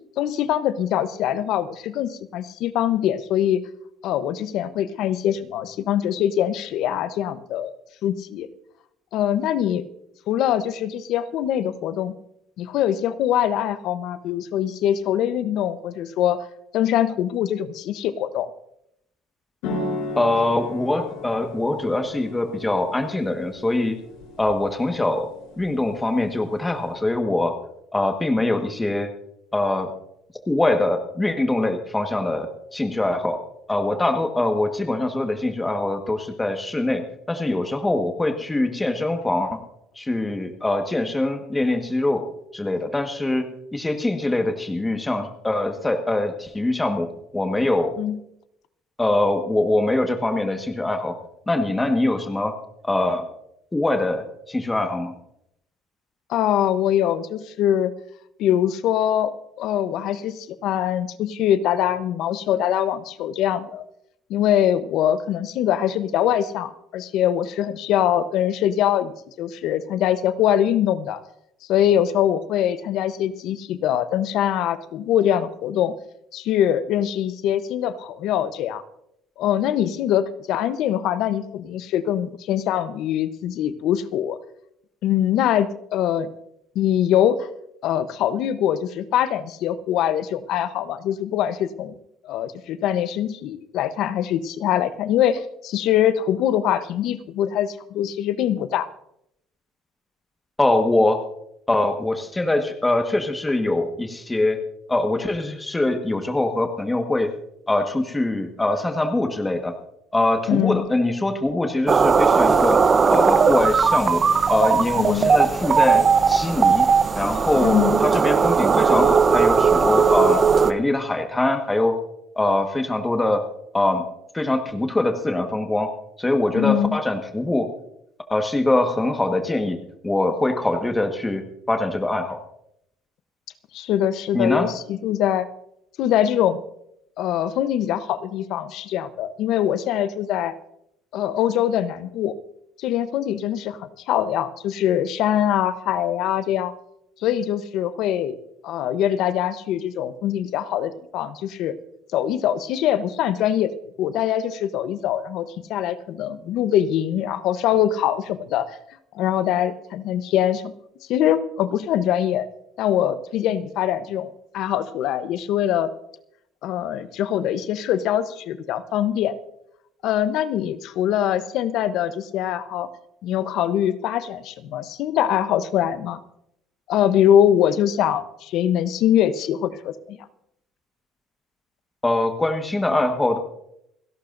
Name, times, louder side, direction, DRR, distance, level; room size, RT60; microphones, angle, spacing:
voice 1, 0.2-3.6 4.0-8.5 9.1-9.8 10.3-12.1 12.6-16.4 16.7-18.5 48.0-48.2 56.3-57.9 58.4-59.3 59.6-63.8 64.3-71.2 71.7-75.9 76.3-78.8 79.4-84.4 85.0-86.3 86.7-87.5 87.8-92.0 92.2-98.9 110.5-110.9 115.0-115.3 117.6-118.0 126.5-127.0 133.7-135.5 136.0-136.6 137.2-140.5 141.1-142.3 142.8-146.7 147.2-148.4 148.6-151.8 152.1-153.7 154.0-158.7 159.1-160.7 161.1-162.5 162.8-165.9 166.6-169.3 170.0-172.9 173.2-176.2 176.9-180.2, left 10 dB, 70° left, 13 dB, 0.8 m, -23 dB
sound 1, 19.6-26.9, left 2 dB, 85° left, 5.6 m, -36 dB
voice 2, 20.1-24.0 24.4-25.3 25.6-27.5 27.9-29.1 29.5-29.9 30.5-33.4 33.7-39.6 40.0-42.2 42.5-47.1 47.3-47.9 49.0-51.1 51.5-52.5 52.8-53.2 53.7-55.1 100.6-101.2 101.7-104.6 104.9-107.3 107.7-109.7 110.1-112.8 113.1-114.2 114.5-116.9 117.1-122.0 122.3-123.4 123.7-124.0 124.3-125.9 126.2-127.7 128.3-129.8 130.0-131.4 131.7-132.4 134.3-134.7 182.0-183.4, left 2 dB, 15° left, 5 dB, 1.4 m, -23 dB
sound 2, 111.9-120.7, right 5 dB, 35° right, 0.8 m, -18 dB
29.0 x 11.5 x 2.6 m, 0.76 s
supercardioid pair, 95°, 0 cm